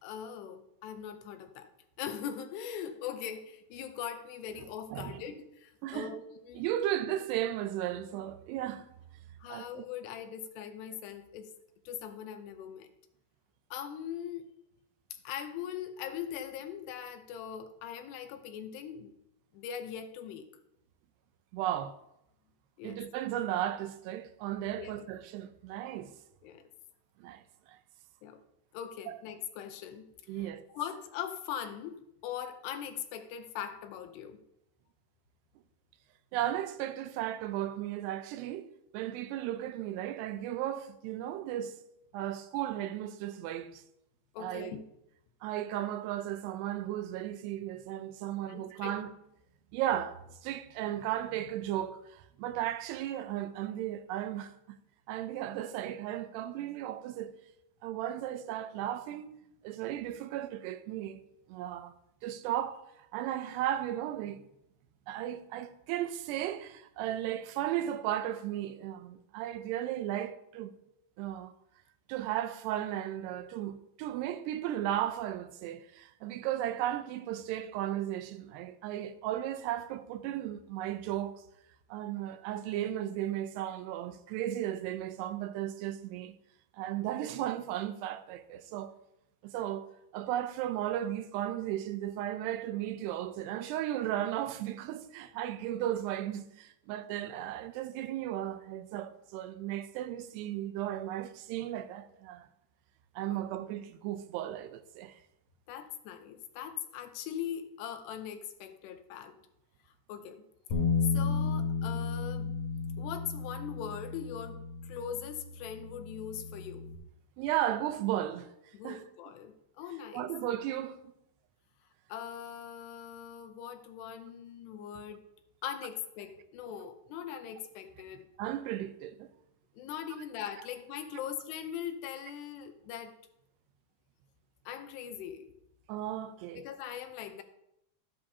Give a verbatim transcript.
Oh, I've not thought of that. Okay, you caught me very off guarded. Um, You did the same as well, so yeah. how Okay. would I describe myself is to someone I've never met? Um, I will I will tell them that uh, I am like a painting they are yet to make. Wow. It Yes. depends on the artist, right? On their Yes. perception. Nice. Yes. Nice, nice. Yeah. Okay, next question. Yes. What's a fun or unexpected fact about you? The unexpected fact about me is actually when people look at me, right, I give off, you know, this uh, school headmistress vibes. I Okay. I come across as someone who is very serious and someone And who strict. can't, yeah, strict and can't take a joke. But actually, I'm, I'm the I'm I'm the other side. I'm completely opposite. Uh, once I start laughing, it's very difficult to get me uh, to stop. And I have, you know, like I I can say uh, like fun is a part of me. Um, I really like to uh, to have fun and uh, to to make people laugh. I would say because I can't keep a straight conversation. I I always have to put in my jokes. And uh, as lame as they may sound or as crazy as they may sound, but that's just me, and that is one fun fact, I guess. So, so apart from all of these conversations, if I were to meet you outside, I'm sure you'll run off because I give those vibes. But then uh, I'm just giving you a heads up. So next time you see me, though I might seem like that, uh, I'm a complete goofball, I would say. That's nice. That's actually a unexpected fact. Okay. So, uh, what's one word your closest friend would use for you? Yeah, goofball. Goofball. Oh, What nice. about you? Uh, what one word? Unexpected. No, not unexpected. Unpredicted. Not even that. Like my close friend will tell that I'm crazy Okay. because I am like that.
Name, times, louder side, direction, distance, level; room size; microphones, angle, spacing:
voice 1, 0.0-1.7 2.0-6.6 9.4-11.5 11.9-12.9 13.7-14.5 15.1-19.2 19.5-20.5 22.8-23.0 24.8-24.9 26.4-26.7 28.2-28.4 28.7-30.1 30.3-32.0 32.2-34.4 44.3-44.8 48.5-49.0 103.3-103.4 105.7-109.4 110.1-110.4 111.1-112.5 113.0-116.9 118.7-120.3 122.1-125.2 125.6-128.3 129.8-133.2 134.7-135.5 136.6-137.4, left 9 dB, 85° left, 3.0 m, -41 dB
voice 2, 4.9-5.2 5.8-6.2 6.6-8.9 9.5-9.9 21.5-22.0 22.8-26.1 27.2-27.4 27.7-27.8 29.1-29.2 30.3-30.7 36.3-38.7 38.9-41.8 42.1-43.8 44.4-44.8 45.4-49.1 49.7-54.8 55.1-57.3 57.8-59.4 59.6-61.2 61.5-61.9 62.2-62.8 63.1-64.4 65.1-70.7 71.2-71.5 72.1-81.3 81.9-86.4 86.8-88.9 89.4-89.9 90.1-102.5 103.2-105.2 117.4-118.5 118.8-119.0 120.1-121.1 128.4-129.3 135.9-136.7, right 12 dB, 85° right, 2.8 m, -35 dB
Bass guitar, 110.7-117.0, left 5 dB, 60° left, 4.7 m, -33 dB
13.5 x 10.0 x 2.8 m
omnidirectional pair, 4.7 m